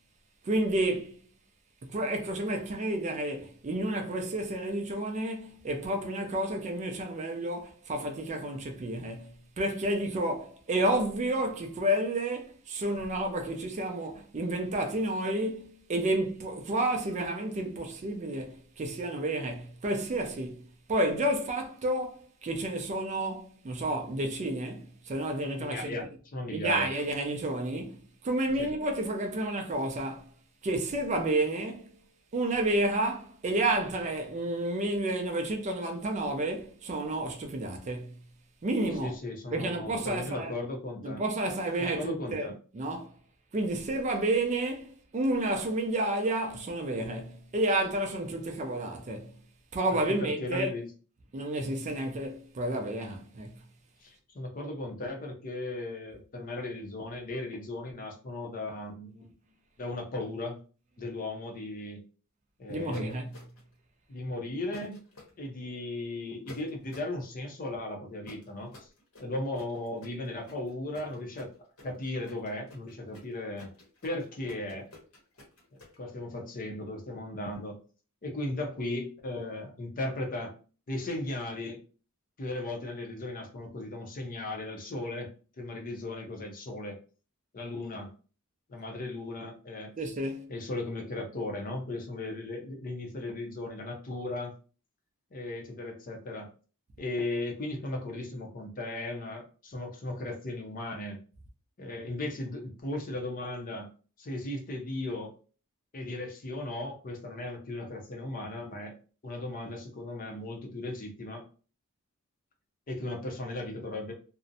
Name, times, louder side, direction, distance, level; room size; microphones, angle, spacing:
voice 1, 0.4-1.2 1.8-25.9 26.5-30.3 30.6-31.9 32.3-38.2 38.6-39.2 39.5-40.5 41.0-43.1 43.5-49.4 49.7-50.7 51.3-53.6 62.7-63.4 90.0-90.5, right 1 dB, 35° right, 0.4 m, -31 dB
voice 2, 25.7-26.0 26.3-26.9 28.6-28.7 39.0-41.2 41.8-42.6 49.9-50.9 54.0-59.3 59.8-60.6 61.0-62.0 62.6-63.2 64.1-65.0 65.4-68.7 69.2-71.5 71.8-73.7 74.0-74.9 76.0-77.8 78.2-80.5 80.9-81.8 82.4-85.3 85.6-87.0 87.5-88.1 88.7-89.9 90.5-94.5 95.3-96.5 97.0-101.2 101.8-103.9 104.2-105.4 105.9-108.9 109.2-111.4 112.9-114.1, left 2 dB, 40° left, 0.6 m, -36 dB
sound 1, 62.9-63.7 64.7-65.3 66.5-67.2 68.2-76.0, left 2 dB, 75° left, 1.0 m, -51 dB
2.5 x 2.0 x 2.6 m
head